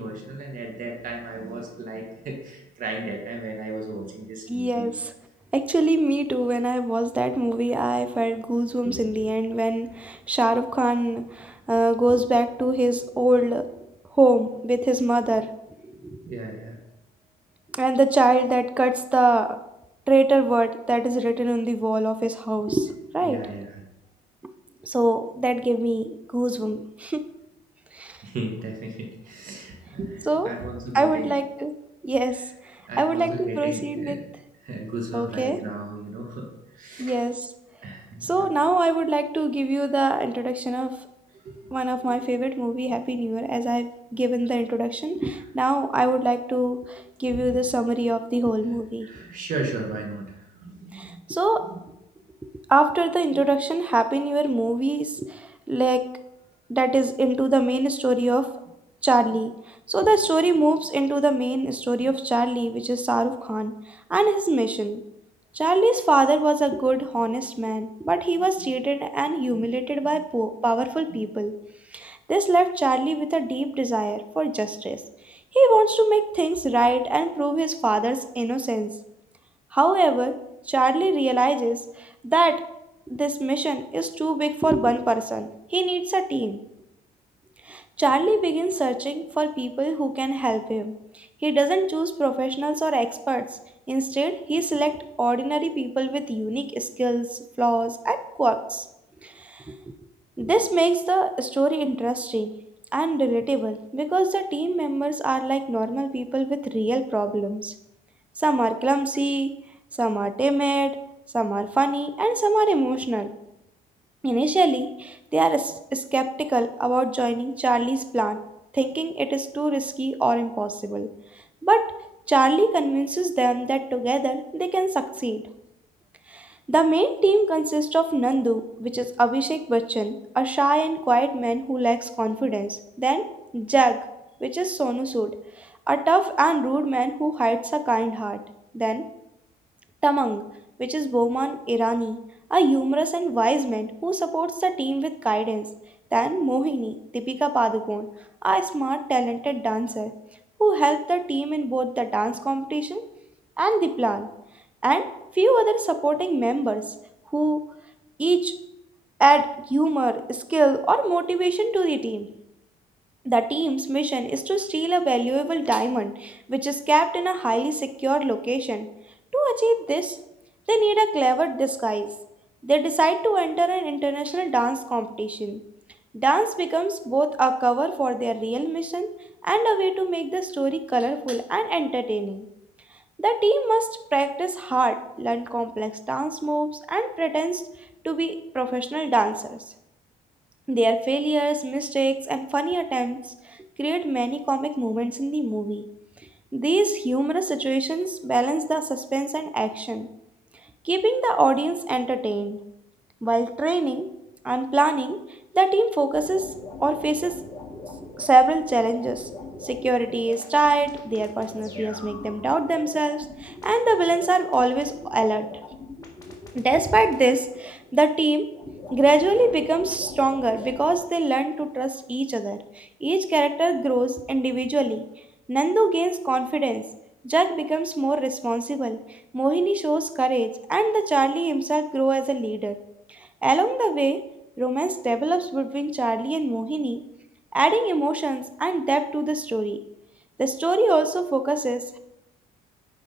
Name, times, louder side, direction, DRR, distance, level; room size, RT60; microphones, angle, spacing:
voice 1, 0.0-4.9 8.8-9.3 16.2-16.8 23.2-23.8 28.2-31.3 32.9-34.3 34.6-36.5 36.7-37.3 37.8-38.5 41.3-41.7 42.0-42.2 47.3-47.6 49.0-51.2 51.7-51.8 67.8-67.9 70.0-70.1, right 2 dB, 50° right, 2 dB, 1.5 m, -35 dB
voice 2, 4.5-5.1 5.5-13.7 14.2-15.5 15.9-16.1 17.7-19.6 20.1-23.4 24.8-27.2 27.9-28.2 30.3-30.5 30.9-31.7 32.0-34.2 35.1-35.6 37.0-37.5 38.2-41.0 41.7-49.1 50.9-51.6 52.7-56.0 56.7-58.5 59.0-65.0 65.5-71.5 71.9-75.0 75.3-78.9 79.7-80.3 80.7-82.6 83.1-86.6 87.6-93.5 93.9-98.9 99.2-99.6 100.4-102.5 102.9-107.7 108.4-109.5 110.0-110.9 111.3-113.3 114.2-118.4 118.7-121.1 121.6-121.9 122.3-125.4 126.3-133.3 133.5-134.0 134.4-135.3 135.6-138.4 138.7-139.0 140.0-140.4 140.8-142.2 142.5-145.7 146.1-148.1 148.4-150.1 150.6-153.0 153.6-154.3 154.8-155.1 155.3-156.9 157.3-157.6 158.2-158.5 159.2-162.3 163.2-168.9 169.3-170.2 170.7-172.1 172.6-175.6 176.1-179.1 179.4-182.4 183.2-187.6 188.0-189.6 190.7-195.9 196.5-200.1 200.8-202.6 203.2-204.1 204.4-205.2 205.5-206.5 206.8-207.4 208.2-209.3 209.6-215.5 216.5-225.0 225.5-226.8 227.2-232.8 233.1-234.2 234.6-237.0 237.5-239.8 240.4-242.0, right 2 dB, 10° right, 10 dB, 0.5 m, -23 dB
sound 1, 206.1-221.0, left 3 dB, 20° left, 1.8 m, -40 dB
9.7 x 5.0 x 3.9 m, 0.88 s
cardioid pair, 110°, 17 cm